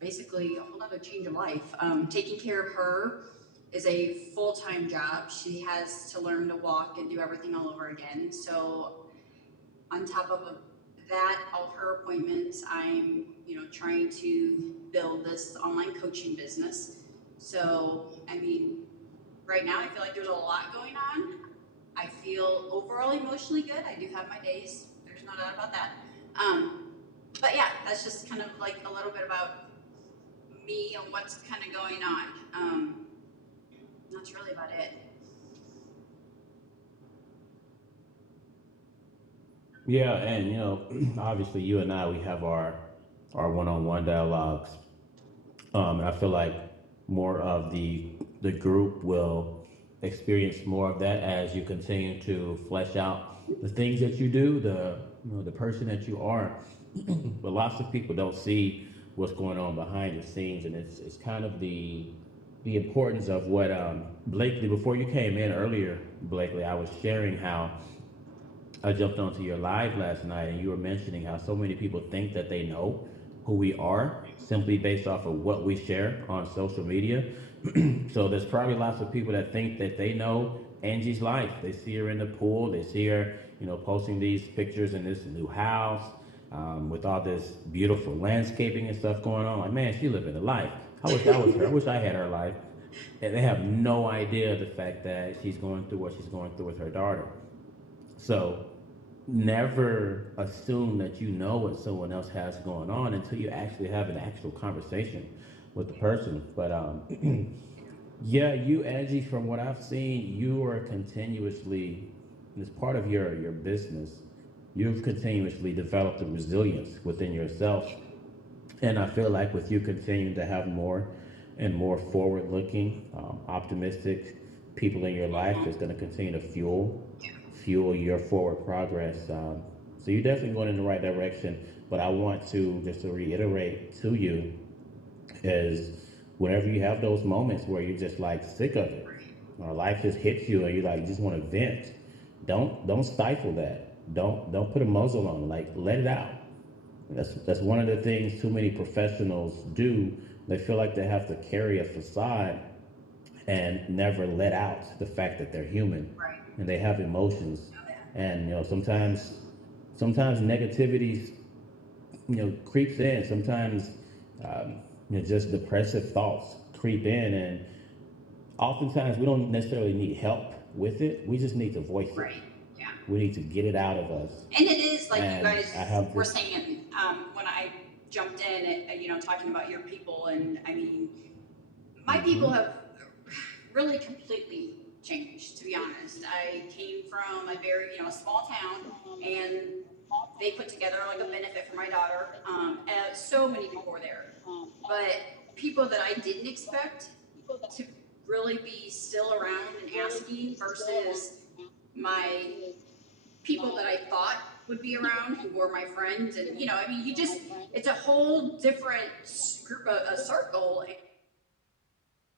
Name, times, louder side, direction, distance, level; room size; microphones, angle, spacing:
voice 1, 0.0-3.4 3.7-9.4 9.9-10.7 11.0-21.6 21.9-36.3 37.0-37.4 39.7-39.8 43.2-43.3 45.1-45.5 53.6-53.8 60.0-62.7 64.3-64.4 65.8-66.4 67.5-68.9 70.5-72.6 73.1-73.5 76.5-76.6 77.7-77.8 81.9-82.1 83.7-83.9 85.4-85.6 86.4-87.0 91.1-91.7 92.6-93.2 95.3-97.0 97.6-98.3 99.0-99.3 101.4-101.5 102.2-102.6 102.9-103.0 103.7-103.8 104.5-105.2 105.5-106.0 107.8-108.3 110.0-110.3 111.2-112.8 114.2-114.8 117.8-117.9 118.2-118.8 121.5-121.6 122.9-123.5 124.5-124.8 125.3-125.7 126.0-126.2 126.4-126.6 127.2-127.7 129.3-130.1 131.8-131.9 132.7-132.8 133.2-133.4 134.8-135.5 136.2-136.4 139.1-139.8 141.5-141.6 142.2-142.5 146.7-147.2 149.7-149.8 153.0-153.5 156.2-156.7 157.7-158.3 159.4-160.0 161.6-162.3 164.1-164.7 165.1-165.3 167.7-168.6 170.2-170.3 172.2-173.1 174.5-175.9 176.2-188.8 189.2-189.8 190.4-194.3 194.9-195.2 195.6-197.1 197.7-197.9 198.2-201.3 201.9-202.5 203.4-204.4 204.7-210.9, right 3 dB, 65° right, 1.0 m, -33 dB
voice 2, 39.9-42.8 43.3-44.8 45.7-46.5 47.1-48.0 48.4-49.5 50.0-53.4 53.8-56.8 57.1-62.1 62.6-68.0 68.8-72.9 73.4-74.1 74.4-80.5 80.8-90.7 91.0-92.5 93.2-97.3 98.2-98.6 99.3-107.5 108.2-112.0 112.6-114.2 114.7-117.9 118.8-124.3 124.8-126.9 127.5-129.6 130.0-134.5 135.3-139.0 139.6-142.2 142.5-143.8 144.1-146.3 147.1-152.6 153.5-156.1 156.6-157.7 158.1-159.4 160.0-161.3 162.3-163.9 164.4-164.8 165.1-167.9 168.6-172.3 173.1-174.4 175.1-176.2 182.1-182.5, right 1 dB, 15° right, 1.0 m, -29 dB
voice 3, 188.9-189.6 190.1-190.3 191.1-191.4 194.5-195.0 196.7-196.8 197.5-197.7 199.9-200.2 200.8-201.2 201.6-201.7 202.5-202.7 203.6-203.8 206.5-206.6 207.3-207.6, left 4 dB, 30° left, 0.5 m, -37 dB
29.0 x 14.5 x 3.3 m
head